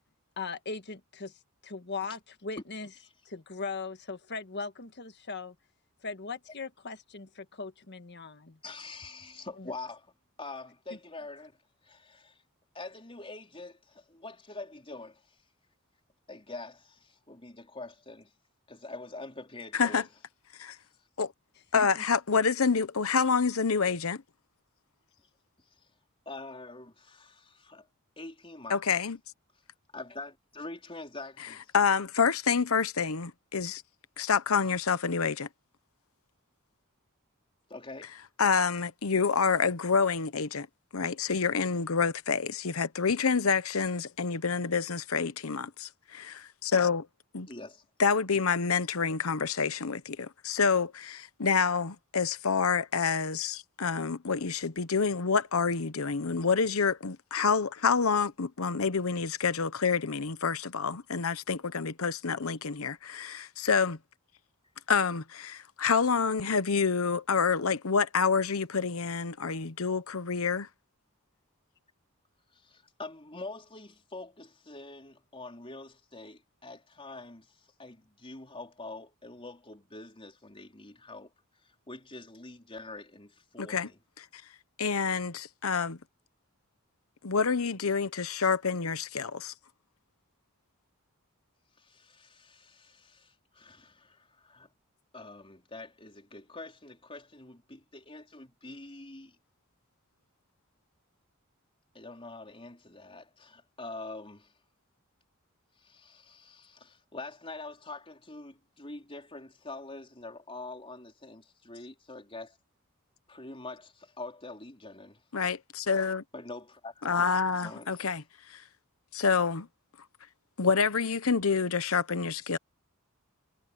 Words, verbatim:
uh, agent to to watch, witness, to grow. So, Fred, welcome to the show. Fred, what's your question for Coach Mignon? Wow. Um, thank you, Meredith. As a new agent, what should I be doing? I guess would be the question, because I was unprepared for this. Uh, how, what is a new, how long is a new agent? Uh, eighteen months. Okay. I've done three transactions. Um, first thing, first thing is stop calling yourself a new agent. Okay. Um, you are a growing agent, right? So you're in growth phase. You've had three transactions and you've been in the business for eighteen months. So Yes. that would be my mentoring conversation with you. So now, as far as um, what you should be doing, what are you doing, and what is your how how long? Well, maybe we need to schedule a clarity meeting first of all, and I just think we're going to be posting that link in here. So, um, how long have you, or like, what hours are you putting in? Are you dual career? I'm mostly focusing on real estate. At times, I do help out a local business when they need help, which is lead generating for Okay, me. and um, what are you doing to sharpen your skills? Um, that is a good question. The question would be, the answer would be, I don't know how to answer that. Um, last night I was talking to three different sellers and they're all on the same street. So I guess pretty much out there lead generating, Right. So, but no practical ah, experience. okay. So, whatever you can do to sharpen your skill.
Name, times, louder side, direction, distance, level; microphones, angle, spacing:
voice 1, 0.4-1.3 1.6-2.9 3.2-5.5 6.0-8.6 9.6-9.7 21.8-22.0, left 4 dB, 55° left, 1.6 m, -39 dB
voice 2, 8.6-10.1 10.4-12.4 12.7-15.3 16.3-18.3 18.7-20.1 26.3-27.9 28.2-28.8 29.9-31.8 37.7-38.1 47.5-47.8 72.5-81.3 81.9-84.0 91.8-94.7 95.1-99.4 101.9-104.5 105.8-112.6 113.3-115.2 116.3-117.3 117.6-118.1, left 2 dB, 25° left, 4.4 m, -45 dB
voice 3, 21.7-24.2 28.7-29.2 31.7-33.8 34.2-35.5 38.4-40.7 40.9-47.1 47.3-47.5 48.0-64.0 64.9-70.7 83.6-83.9 84.8-86.0 87.2-89.5 115.3-116.2 117.0-118.2 118.5-118.6 119.1-119.7 120.6-122.6, left 5 dB, 90° left, 1.0 m, -28 dB
head